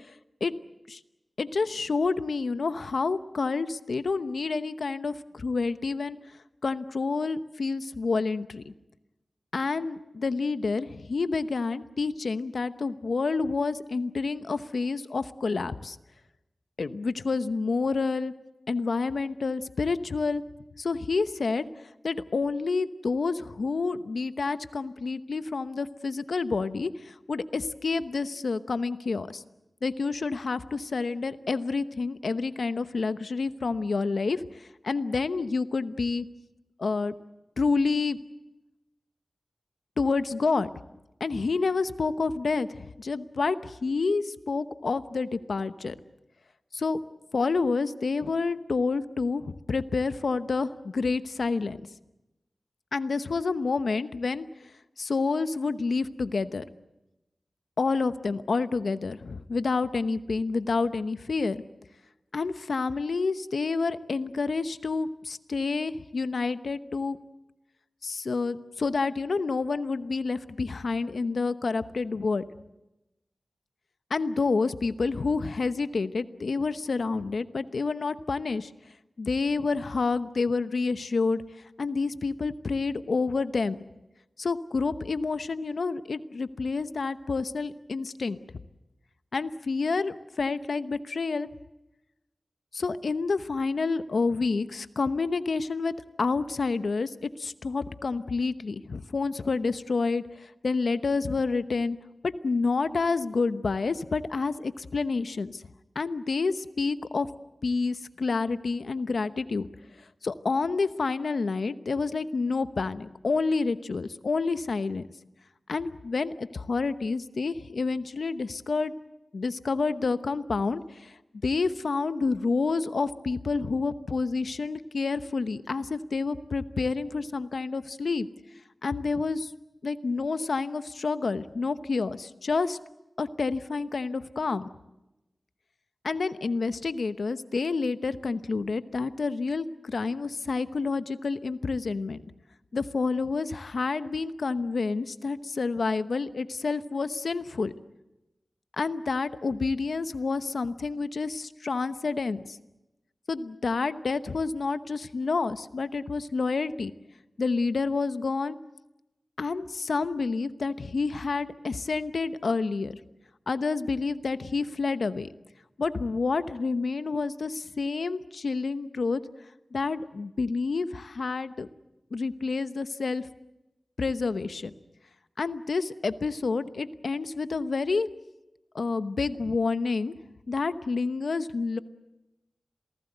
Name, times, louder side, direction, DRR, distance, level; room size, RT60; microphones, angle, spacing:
voice 1, 1.4-6.2 6.6-8.6 9.5-16.0 16.8-18.3 18.7-20.4 20.8-21.7 22.0-29.4 29.8-34.4 34.8-36.3 36.8-37.1 37.6-38.2 40.0-40.7 41.2-46.0 46.7-47.0 47.3-51.8 52.9-54.4 55.0-56.6 57.8-61.6 62.3-67.2 68.0-72.4 74.1-78.7 79.2-81.4 81.8-83.8 84.4-88.4 89.3-91.5 92.7-102.0 102.2-105.6 105.9-107.3 107.6-109.7 110.2-115.0 115.7-118.9 119.3-121.1 121.4-128.3 128.8-129.5 129.8-132.8 133.2-134.7 136.0-142.2 142.7-147.7 148.7-152.6 153.3-156.9 157.4-158.6 159.4-163.0 163.5-165.3 165.8-169.2 169.7-171.7 172.1-173.2 174.0-174.7 175.4-178.1 178.7-180.1 180.5-181.8, left 4 dB, 85° left, 12 dB, 0.9 m, -29 dB
27.5 x 19.0 x 8.0 m, 0.96 s
wide cardioid pair, 65°, 0 cm